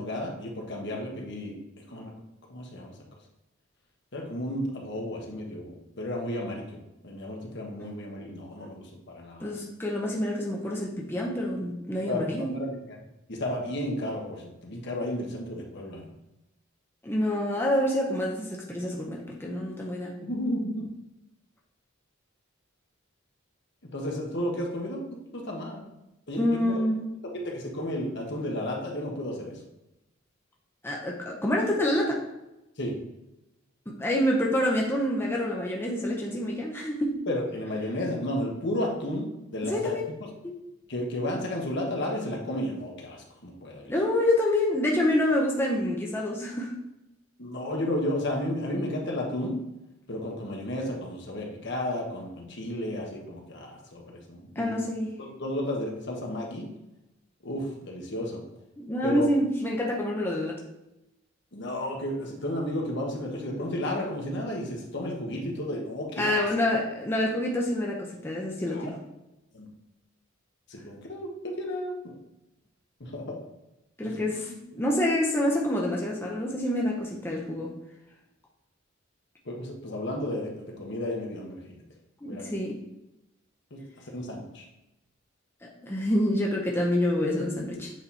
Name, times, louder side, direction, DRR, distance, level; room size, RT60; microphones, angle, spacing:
voice 1, 0.0-2.1 2.5-3.0 4.1-6.7 7.0-9.5 12.1-13.0 13.3-16.1 20.2-20.8 23.8-25.8 26.3-26.8 27.2-29.6 32.8-32.9 37.3-39.3 39.5-40.3 40.9-43.9 47.4-49.6 50.1-54.9 55.2-56.7 57.4-58.4 59.0-59.3 61.5-66.5 68.7-68.9 69.5-69.7 70.7-72.1 73.0-73.4 74.0-74.2 79.4-81.6 82.3-82.4 83.7-84.7, left 1 dB, 60° left, 0 dB, 1.2 m, -33 dB
voice 2, 9.4-12.6 17.0-20.1 26.4-27.1 30.8-32.2 33.9-37.2 39.6-40.1 40.4-40.6 43.8-46.7 54.6-55.1 58.8-60.6 66.2-68.9 74.0-77.7 82.2-82.8 85.6-87.9, left 1 dB, 10° left, -2 dB, 0.7 m, -27 dB
8.0 x 2.9 x 4.0 m, 0.92 s
head